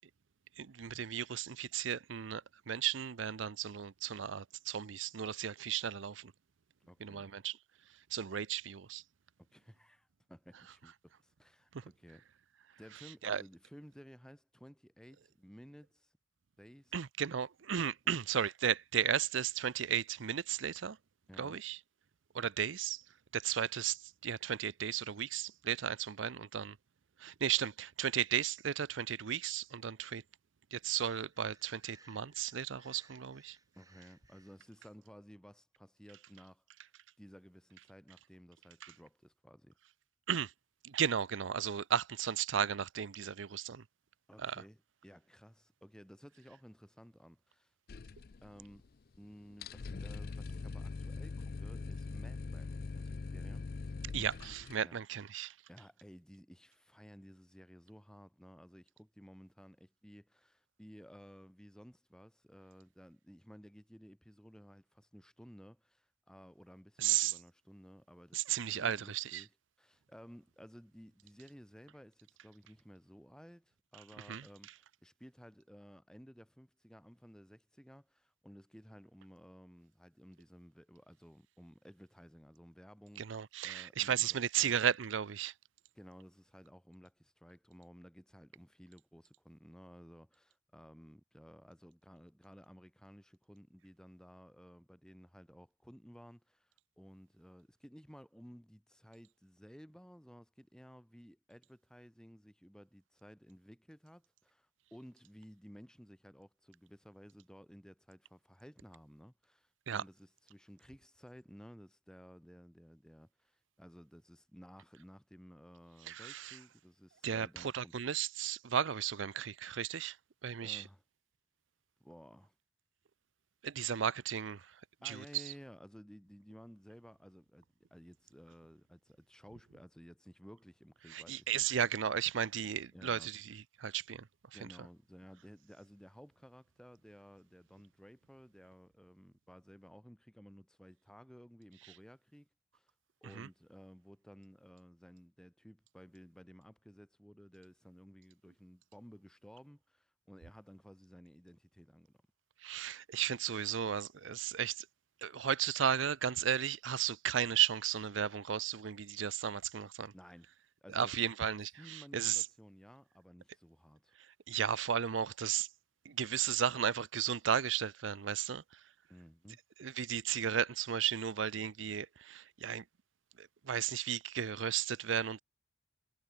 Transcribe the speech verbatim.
mit dem Virus infizierten Menschen wären dann so eine, so eine Art Zombies, nur dass sie halt viel schneller laufen, wie Okay, normale Menschen. So ein Rage-Virus. okay. Okay. Der Film, Ja, also die Filmserie heißt achtundzwanzig Minutes Days. genau. Sorry, der, der erste ist twenty-eight Minutes Later, Ja, glaube ich. Oder Days. Der zweite ist ja twenty-eight Days oder Weeks Later, eins von beiden. Und dann. Nee, stimmt. twenty-eight Days Later, twenty-eight Weeks und dann twe- jetzt soll bald twenty-eight Months Later rauskommen, glaube ich. okay. Also es ist dann quasi, was passiert nach dieser gewissen Zeit, nachdem das halt gedroppt ist quasi. Genau, genau. Also achtundzwanzig Tage nachdem dieser Virus dann. Äh, Okay, ja krass. Okay, das hört sich auch interessant an. Ähm, mh, was, äh, was ich aber aktuell gucke, ist Mad Men. Kennst du die Serie? ja, Ja, Madman kenne ich. ja, ey, die, ich feiere diese Serie so hart, ne? Also ich gucke die momentan echt wie, wie, äh, wie sonst was. Äh, da, ich meine, da geht jede Episode halt fast eine Stunde äh, oder ein bisschen was über Es eine Stunde, aber das ist ist ziemlich so alt, richtig. lustig. Ähm, also die, die Serie selber ist jetzt, glaube ich, nicht mehr so alt, aber Mhm. ähm, es spielt halt äh, Ende der fünfziger, Anfang der sechziger und es geht halt um ähm, halt um diesem, We- also um Advertising, also um Werbung Genau. äh, Ich in weiß es mit den Deutschland. Zigaretten, glaube ich. Genau, das ist halt auch um Lucky Strike drumherum. Da geht es halt um viele große Kunden. Ne? Also, ähm, ja, also gra- gerade amerikanische Kunden, die dann da äh, bei denen halt auch Kunden waren. Und äh, es geht nicht mal um die Zeit selber, sondern es geht eher, wie Advertising sich über die Zeit entwickelt hat und wie die Menschen sich halt auch zu gewisser Weise dort in der Zeit ver verhalten haben. Ne? Ich Ja, meine, das ist zwischen Kriegszeiten, ne? Das ist der, der, der, der also das ist nach, nach dem äh, Weltkrieg, das ist der äh, dann kommt, Protagonist war, glaube ich, sogar im Krieg, richtig? Wenn ich äh, mich. boah. Dieser Ah, ja, Marketing-Dude. ja, ja, also die, die, die waren selber, also äh, also jetzt äh, als, als Schauspieler, also jetzt nicht wirklich im Krieg, weiß I- ich Ist, nicht. ja, genau. Ich meine die Ja, Leute, die die halt spielen, auf jeden Fall. genau. Der, der, der, also der Hauptcharakter, der, der Don Draper, der ähm, war selber auch im Krieg, aber nur zwei Tage irgendwie im Koreakrieg. Mhm. Und äh, wurde dann äh, sein, der Typ, bei, we- bei dem er abgesetzt wurde, der ist dann irgendwie durch eine Bombe gestorben und er hat dann quasi seine Identität angenommen. Ich finde sowieso, also, es ist echt. äh, Heutzutage, ganz ehrlich, hast du keine Chance, so eine Werbung rauszubringen, wie die das damals gemacht haben. Nein, also Auf jeden Fall nicht. viel Es ist, Manipulation ja, aber nicht so hart. ja, vor allem auch, dass gewisse Sachen einfach gesund dargestellt werden, weißt du? Mhm. Wie die Zigaretten zum Beispiel, nur weil die irgendwie, ja, ich weiß nicht, wie geröstet werden und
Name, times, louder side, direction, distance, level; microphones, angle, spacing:
voice 1, 0.6-6.3 7.0-7.6 8.1-9.0 11.7-11.8 13.2-13.4 16.9-21.0 21.4-21.8 22.3-23.0 23.3-26.8 27.2-30.2 30.7-33.6 40.3-40.5 40.8-43.8 44.4-44.6 54.1-55.5 67.0-67.3 68.3-69.4 74.3-74.5 83.2-85.5 109.9-110.0 116.1-116.6 117.2-120.2 120.4-120.8 123.6-124.7 125.0-125.5 131.1-134.3 143.3-143.5 152.6-154.9 155.2-160.1 160.9-162.4 164.5-165.7 166.1-168.6 169.8-172.8 173.4-175.4, right 9 dB, 85° right, 0.5 m, -34 dB
voice 2, 6.9-7.3 9.4-12.3 12.8-16.1 16.6-17.0 18.0-18.2 21.3-21.6 33.8-36.6 37.2-39.8 44.3-47.7 48.4-48.8 49.2-53.7 54.8-55.0 55.7-84.8 85.9-118.0 120.6-121.0 122.0-122.5 125.0-127.7 127.9-131.7 132.9-133.3 134.5-142.5 142.7-142.9 143.2-152.2 160.1-160.5 160.8-161.1 161.8-164.2 169.1-169.6, equal, 5° left, 5.8 m, -56 dB
Breathing, 30.9-34.6, right 3 dB, 20° right, 4.5 m, -64 dB
sound 1, 47.9-48.9 49.1-49.2 49.5-54.7, left 4 dB, 50° left, 0.4 m, -42 dB
head